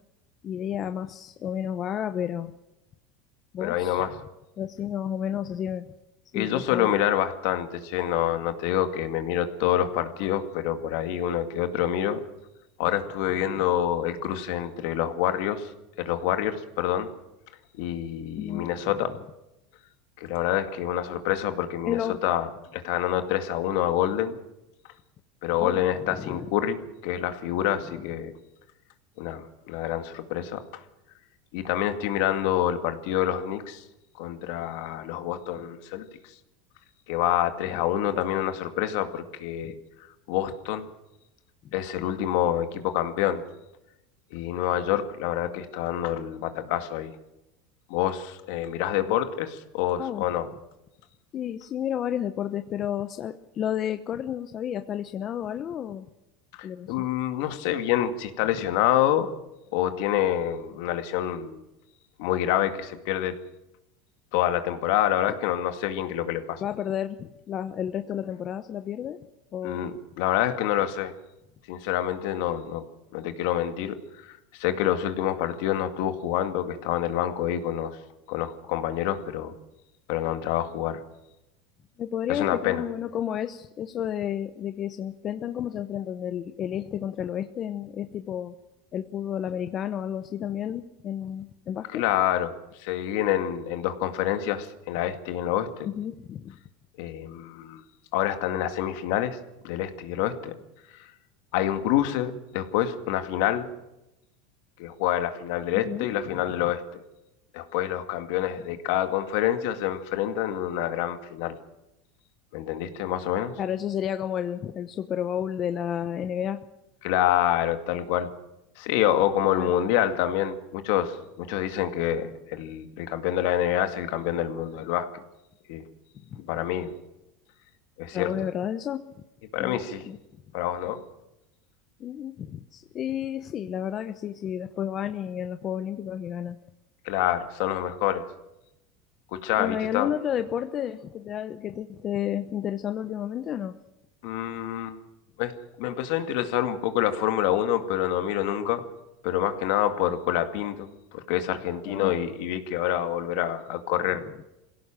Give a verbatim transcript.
idea más o menos vaga, pero Pero ahí vos nomás. decime más o menos así me... Y yo suelo mirar bastante, che, no, no te digo que me miro todos los partidos, pero por ahí uno que otro miro. Ahora estuve viendo el cruce entre los Warriors, eh, los Warriors, perdón, y Ujú. Minnesota, que la verdad es que es una sorpresa porque Y lo- Minnesota le está ganando tres a uno a Golden, pero Golden está sin Curry, que es la figura, así que una, una gran sorpresa. Y también estoy mirando el partido de los Knicks contra los Boston Celtics, que va tres a uno, también una sorpresa porque Boston es el último equipo campeón y Nueva York la verdad que está dando el batacazo ahí. ¿Vos eh, mirás deportes o, Ah, o no? sí, sí miro varios deportes, pero sa- lo de Corre no sabía, ¿está lesionado o algo? ¿Qué le pasó? Mm, no sé bien si está lesionado o tiene una lesión muy grave que se pierde toda la temporada. La verdad es que no, no sé bien qué es lo que le pasa. ¿Va a perder la- el resto de la temporada? ¿Se la pierde? ¿O Mm, La verdad es que no lo sé. Sinceramente no, no, no te quiero mentir. Sé que los últimos partidos no estuvo jugando, que estaba en el banco ahí con los, con los compañeros, pero, pero no entraba a jugar. me podría Es una explicar más pena. o menos cómo es eso de, de que se enfrentan? ¿Cómo se enfrentan el, el este contra el oeste? ¿En- ¿Es tipo el fútbol americano o algo así también en, en básquet? Claro, se dividen en, en dos conferencias, en la este y en la oeste. Ujú. Eh, Ahora están en las semifinales del este y del oeste. Hay un cruce, después una final, que juega la final del este y la Ujú. final del oeste. Después los campeones de cada conferencia se enfrentan en una gran final. ¿Me entendiste más o menos? Claro, eso sería como el, el Super Bowl de la N B A. Claro, tal cual. Sí, o, o como el mundial también. Muchos, muchos dicen que el, el campeón de la N B A es el campeón del mundo del básquet. Y para mí es ¿Para vos es cierto. verdad eso? Y para mí sí. Para vos no. Mm, sí, sí, la verdad que sí, sí, después van y en los Juegos Olímpicos y ganan. Claro, son los mejores. Escuchá, Bueno, ¿y ¿y te algún está? otro deporte que te, ha- que te esté interesando últimamente o no? Mm, es- Me empezó a interesar un poco la Fórmula Uno, pero no miro nunca. Pero más que nada por Colapinto, porque es argentino y, Ah, y vi que ahora va a volver a, a correr.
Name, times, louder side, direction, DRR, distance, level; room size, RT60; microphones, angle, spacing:
voice 1, 0.4-2.5 3.5-4.0 4.6-5.9 6.3-6.9 13.6-13.7 18.4-18.7 19.1-19.2 21.8-22.2 25.6-26.5 27.9-28.0 35.6-35.7 39.6-39.8 41.6-41.7 49.1-49.2 50.0-50.2 51.3-56.1 56.6-57.0 66.6-69.2 69.5-69.9 82.0-88.5 88.9-92.0 95.9-96.6 105.8-106.4 113.6-116.6 119.5-119.7 126.3-126.4 128.1-129.0 129.6-129.8 130.1-130.2 132.0-136.6 139.6-143.7 151.9-152.1, left 9 dB, 35° left, 10 dB, 0.9 m, -31 dB
voice 2, 3.6-4.1 6.3-12.2 12.8-15.7 16.0-17.1 17.8-19.1 20.2-24.4 25.4-28.3 29.2-30.8 31.5-33.8 34.2-36.1 37.1-39.7 40.3-40.9 41.7-43.4 44.3-47.1 47.9-50.5 56.6-59.3 59.7-61.6 62.2-63.3 64.3-66.6 69.6-71.1 71.7-72.8 73.1-74.0 74.2-78.0 78.3-79.5 80.1-81.0 82.3-82.8 91.9-92.5 92.8-95.9 97.0-97.8 98.1-99.4 99.6-100.5 101.5-103.7 104.8-107.0 107.5-111.6 112.5-113.6 117.0-118.3 118.8-125.1 125.7-125.8 126.5-126.9 128.0-128.3 129.5-130.0 130.5-131.0 137.0-138.3 139.3-140.1 144.2-145.0 145.4-145.5 145.8-148.8 149.2-154.2, left 11 dB, 70° left, 8 dB, 2.1 m, -27 dB
22.0 x 17.0 x 7.5 m, 0.93 s
supercardioid pair, 120°, 0 cm